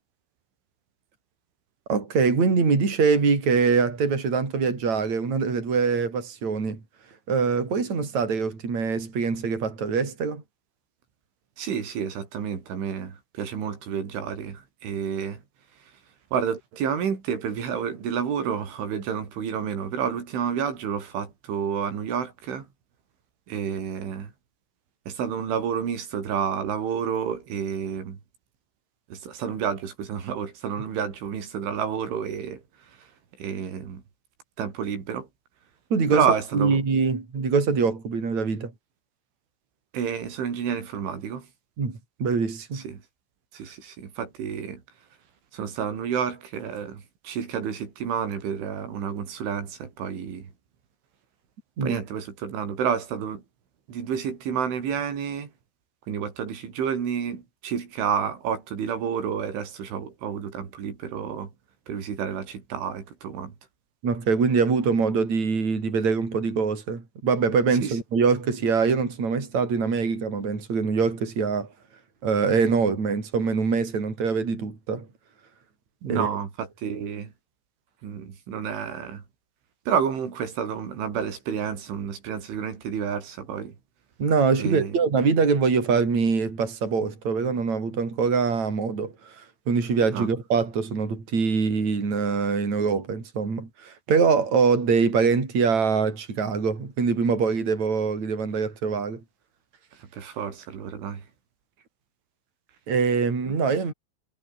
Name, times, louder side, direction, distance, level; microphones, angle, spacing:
voice 1, 1.9-6.8 7.3-10.4 35.9-36.2 36.5-38.7 41.8-42.8 51.8-52.0 64.0-71.7 72.2-75.1 76.1-76.3 84.2-89.4 89.7-99.2 102.9-103.9, right 5 dB, 35° right, 6.7 m, -24 dB
voice 2, 11.6-15.4 16.3-22.7 23.5-24.3 25.1-28.2 29.1-32.6 33.0-33.1 33.4-34.0 34.6-35.3 36.1-36.8 39.9-41.5 42.7-43.0 43.5-44.8 45.5-50.5 51.8-53.4 53.9-55.5 56.1-61.5 61.9-63.5 67.8-68.0 76.0-77.3 78.0-79.2 79.9-83.7 84.6-85.0 90.1-90.3 100.1-101.2 103.5-103.6, right 7 dB, 70° right, 6.8 m, -30 dB
omnidirectional pair, 5.9 m